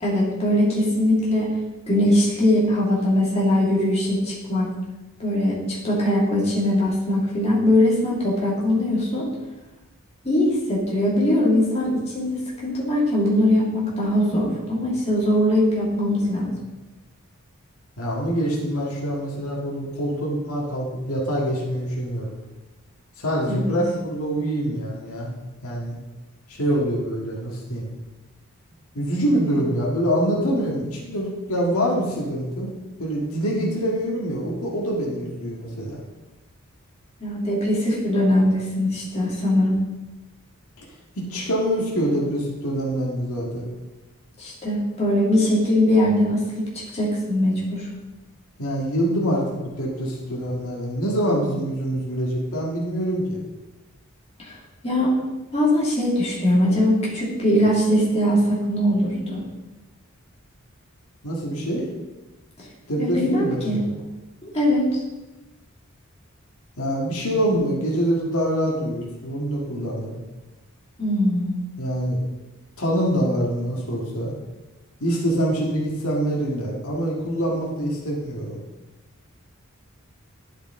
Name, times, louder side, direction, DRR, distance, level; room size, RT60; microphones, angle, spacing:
voice 1, 0.0-1.5 1.9-4.7 5.2-5.6 5.8-9.3 10.2-16.5 23.5-23.8 37.2-39.8 44.4-47.9 54.5-54.6 54.8-55.2 55.5-59.4 63.0-63.8 64.4-65.0 71.0-71.6, left 1 dB, 30° left, -6 dB, 2.2 m, -21 dB
voice 2, 18.0-22.3 23.2-25.3 25.6-26.0 26.5-27.9 28.9-32.7 33.0-36.0 40.8-40.9 41.2-43.7 48.6-53.4 61.2-61.9 62.9-64.0 66.8-70.2 71.8-72.2 72.8-74.3 75.0-78.6, equal, 80° left, -3 dB, 1.8 m, -25 dB
11.5 x 5.0 x 3.7 m, 1.1 s
head